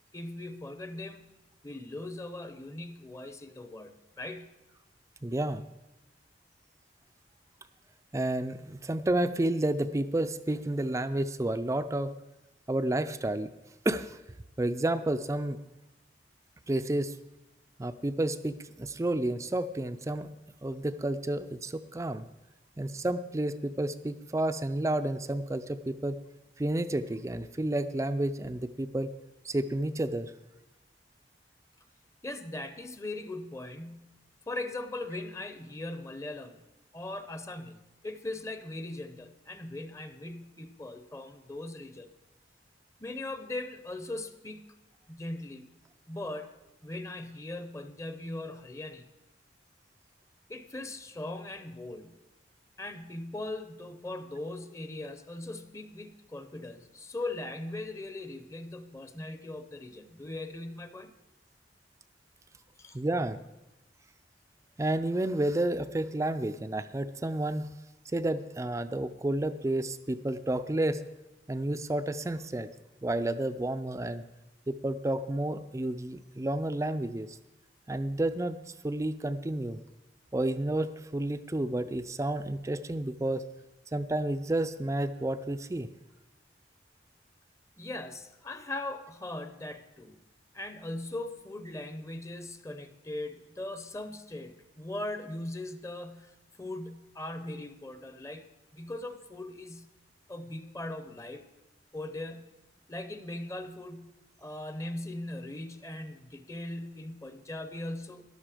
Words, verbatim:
If we forget them, we lose our unique voice in the world, right? Yeah, and sometimes I feel that the people speak in the language so a lot of our lifestyle. For example, some places uh, people speak slowly and softly, and some of the culture is so calm. And some place people speak fast and loud, and some culture people feel energetic and feel like language and the people shaping each other. Yes, that is very good point. For example, when I hear Malayalam or Assamese, it feels like very gentle. And when I meet people from those regions, many of them also speak gently. But when I hear Punjabi or Haryani, it feels strong and bold. And people tho- for those areas also speak with confidence. So language really reflects the personality of the region. Do you agree with my point? Yeah, and even weather affect language. And I heard someone say that uh, the colder place people talk less and use shorter sentences, while other warmer and people talk more use longer languages, and it does not fully continue or is not fully true, but it sounds interesting because sometimes it just match what we see. Yes, I have heard that too. And also food languages connected. The some state word uses the food are very important. Like because of food is a big part of life over there. Like in Bengal food, uh, names in rich and detailed in Punjabi also.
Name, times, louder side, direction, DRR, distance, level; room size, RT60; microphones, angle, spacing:
voice 1, 0.1-1.4 1.6-4.5 32.2-36.6 36.9-42.1 43.0-44.7 45.1-45.7 46.1-46.5 46.8-49.1 50.5-52.1 52.8-61.1 62.8-63.0 87.8-90.2 90.5-98.5 98.7-99.9 100.3-101.5 101.9-102.5 102.9-108.2, left 2 dB, 15° left, 10 dB, 0.7 m, -40 dB
voice 2, 5.2-5.6 8.1-12.1 12.7-13.5 13.9-14.2 14.6-15.6 16.7-17.1 17.8-20.3 20.6-22.3 22.8-26.2 26.6-29.1 29.4-30.3 62.9-63.4 64.8-67.7 68.1-71.0 71.5-72.7 73.0-74.2 74.7-77.4 77.9-78.6 78.8-79.8 80.3-83.4 83.9-85.9, right 1 dB, 15° right, 11 dB, 0.4 m, -30 dB
13.5 x 11.0 x 4.9 m, 0.97 s
head